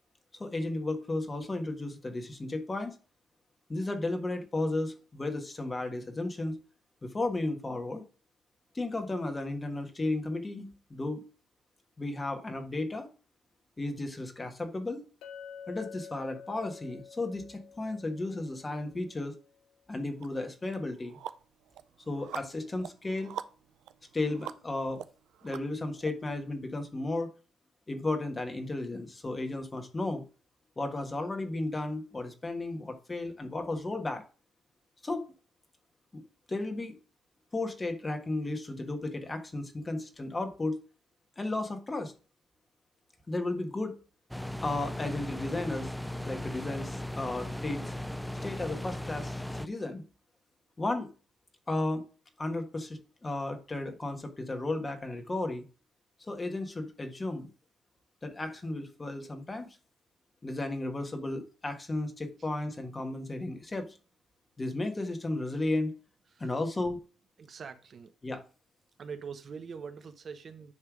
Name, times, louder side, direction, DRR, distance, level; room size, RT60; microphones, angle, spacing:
voice 1, 0.3-2.9 3.7-6.6 7.0-8.0 8.7-11.2 12.0-13.1 13.8-15.0 15.7-19.4 19.9-21.2 22.1-23.4 24.1-25.0 25.4-27.3 27.9-30.2 30.8-34.2 35.0-35.3 36.1-36.2 36.5-36.9 37.5-40.8 41.4-42.1 43.3-44.0 44.6-45.9 46.2-47.9 48.4-50.0 50.8-51.1 51.7-52.0 52.4-55.6 56.2-57.5 58.2-59.7 60.4-64.0 64.6-65.9 66.4-67.0 68.2-68.4, left 2 dB, 25° left, 5 dB, 1.5 m, -34 dB
Chink clink, 15.2-19.5, left 6 dB, 85° left, 0.6 m, -49 dB
sound 1, 20.2-20.3 20.7-26.1, right 11 dB, 80° right, 0.5 m, -45 dB
sound 2, 44.3-49.7, left 1 dB, 5° left, 0.4 m, -37 dB
voice 2, 67.4-68.1 69.0-70.7, right 6 dB, 50° right, 9 dB, 0.8 m, -43 dB
9.6 x 3.4 x 4.9 m, 0.36 s
cardioid pair, 90°, 0 cm